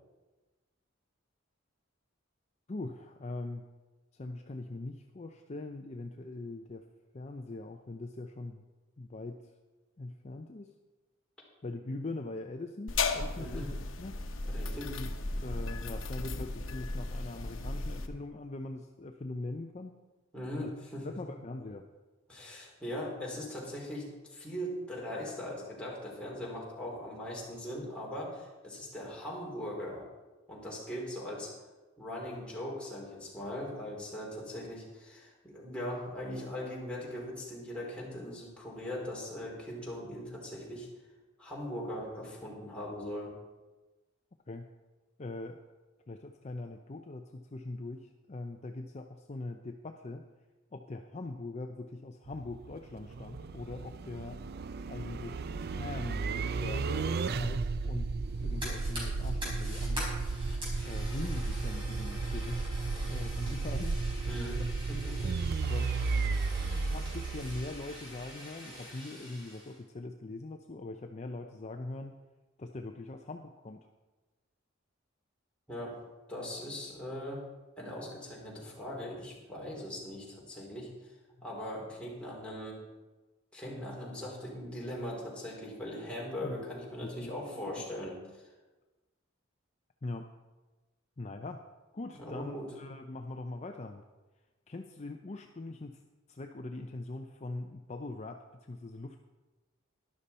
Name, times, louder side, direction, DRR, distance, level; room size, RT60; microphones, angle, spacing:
voice 1, 2.7-3.6 4.1-6.9 7.1-8.6 9.0-9.4 10.0-10.7 11.6-13.7 14.0-14.2 14.8-19.9 20.6-20.7 21.0-21.9 44.5-44.7 45.2-45.6 46.1-50.3 50.7-54.4 54.9-55.4 55.7-58.2 58.4-60.1 60.8-62.8 63.1-64.0 64.6-64.7 65.6-65.9 66.7-72.1 72.6-73.9 86.4-86.6 87.0-87.8 90.0-90.3 91.2-91.6 91.9-94.0 94.7-96.0 96.3-98.4 98.7-99.2, left 2 dB, 35° left, 4 dB, 0.6 m, -42 dB
sound 1, 12.9-18.1, left 3 dB, 75° left, 1.0 m, -35 dB
voice 2, 13.4-13.7 14.5-14.9 20.3-20.7 20.9-21.0 22.3-30.1 30.5-31.5 32.0-40.9 41.4-43.3 64.3-64.6 64.9-65.3 75.7-76.0 76.3-77.4 77.8-81.1 81.4-82.8 83.5-88.5 92.2-92.7, left 1 dB, 5° left, -4 dB, 3.4 m, -40 dB
sound 2, 52.3-68.2, right 4 dB, 50° right, 0.4 m, -34 dB
Fire, 58.2-69.8, equal, 25° right, 4.5 m, -45 dB
12.0 x 11.5 x 4.2 m, 1.2 s
head